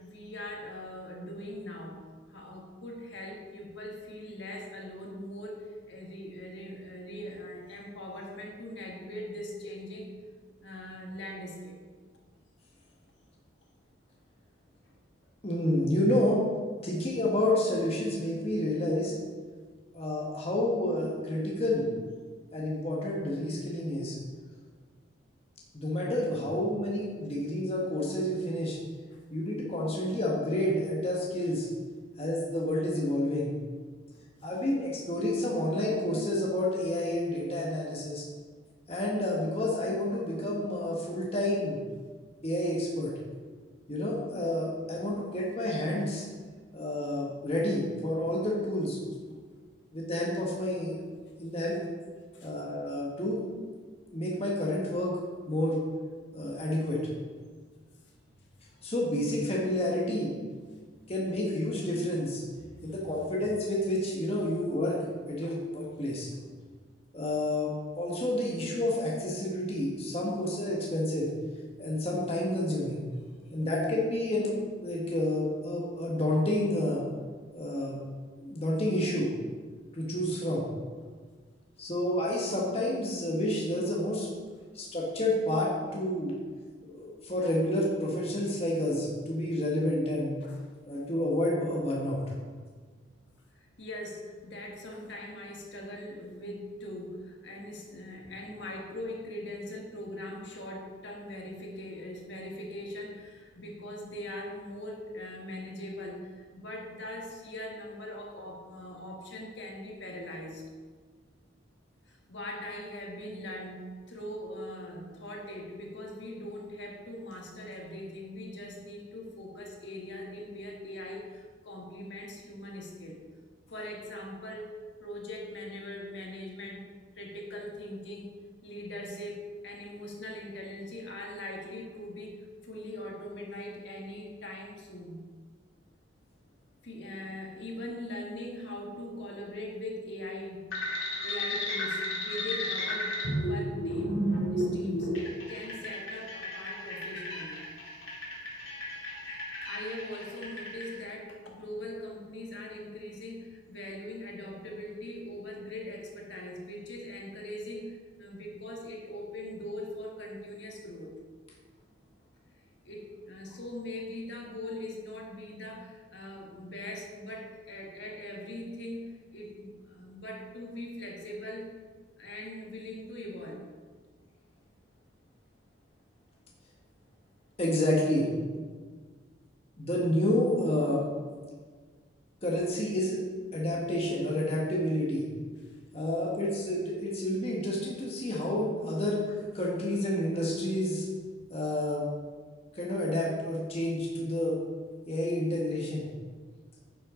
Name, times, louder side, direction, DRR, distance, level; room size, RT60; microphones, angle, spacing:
voice 1, 0.0-2.0 2.3-10.1 10.6-11.8 14.8-14.9 29.1-29.2 34.1-34.2 52.3-52.5 56.3-56.4 58.7-58.8 62.6-62.9 65.3-65.5 66.3-66.5 90.4-90.6 93.5-110.6 112.0-123.2 123.7-124.7 125.0-126.8 127.1-128.3 128.6-135.2 136.8-140.7 141.2-144.2 144.5-147.7 149.7-161.1 162.8-171.7 172.2-173.7 185.6-185.8, left 1 dB, 60° left, 0 dB, 1.7 m, -41 dB
voice 2, 15.4-16.4 16.8-19.1 19.9-21.9 22.5-24.2 25.7-28.8 29.3-31.7 32.2-33.5 34.4-38.2 38.9-41.8 42.4-43.1 43.9-46.2 46.7-49.0 49.3-49.4 49.9-51.0 51.4-51.8 52.4-53.4 54.1-55.1 55.5-55.8 56.3-57.0 58.8-60.3 61.1-62.4 62.8-65.0 65.3-66.3 67.1-71.3 71.8-73.0 73.5-77.1 77.5-78.0 78.4-79.3 79.9-80.7 81.8-84.3 84.7-86.3 86.9-90.4 90.8-92.2 177.6-178.3 179.8-181.0 182.4-183.2 183.5-185.2 185.9-189.2 189.5-191.1 191.5-192.0 192.7-194.6 195.1-196.1, left 1 dB, 30° left, -4 dB, 1.4 m, -29 dB
sound 1, 140.7-150.9, left 1 dB, 85° left, 2.9 m, -33 dB
9.8 x 8.0 x 3.8 m, 1.5 s
head